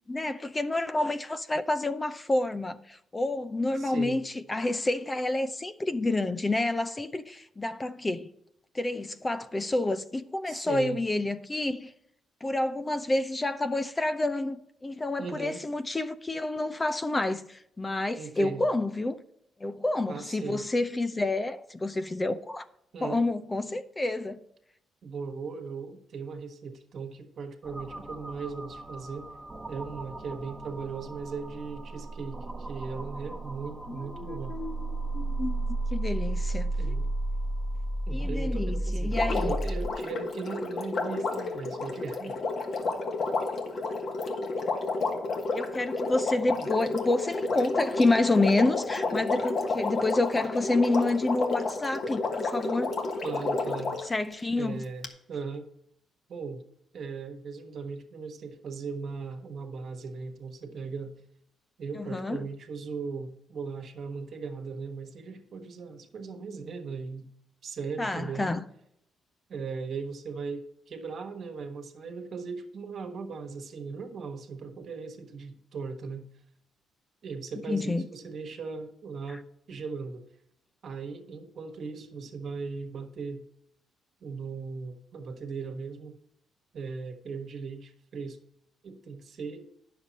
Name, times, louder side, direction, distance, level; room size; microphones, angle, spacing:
voice 1, 0.1-8.3 8.7-11.9 12.4-19.2 19.6-22.6 23.0-24.4 33.9-34.9 35.1-36.9 38.1-39.5 45.5-53.0 54.1-54.8 61.9-62.5 68.0-68.6 77.7-78.0 79.3-79.4, left 2 dB, 20° left, 0.5 m, -29 dB
voice 2, 3.7-4.2 10.5-11.0 15.2-15.6 18.1-18.7 20.1-20.7 22.9-23.2 25.0-29.3 29.7-34.5 36.8-37.1 38.1-42.4 46.6-46.7 49.1-49.2 53.2-54.0 54.6-55.7 56.3-56.6 56.9-61.1 61.8-67.3 67.6-68.5 69.5-76.3 77.2-80.2 80.8-83.4 84.2-86.2 86.7-88.4 88.8-89.6, right 5 dB, 60° right, 1.4 m, -38 dB
sound 1, 27.6-39.9, right 1 dB, 15° right, 1.1 m, -33 dB
Water, 39.1-54.1 55.0-55.1, left 3 dB, 50° left, 1.3 m, -31 dB
9.9 x 6.8 x 4.1 m
cardioid pair, 90°, 0 cm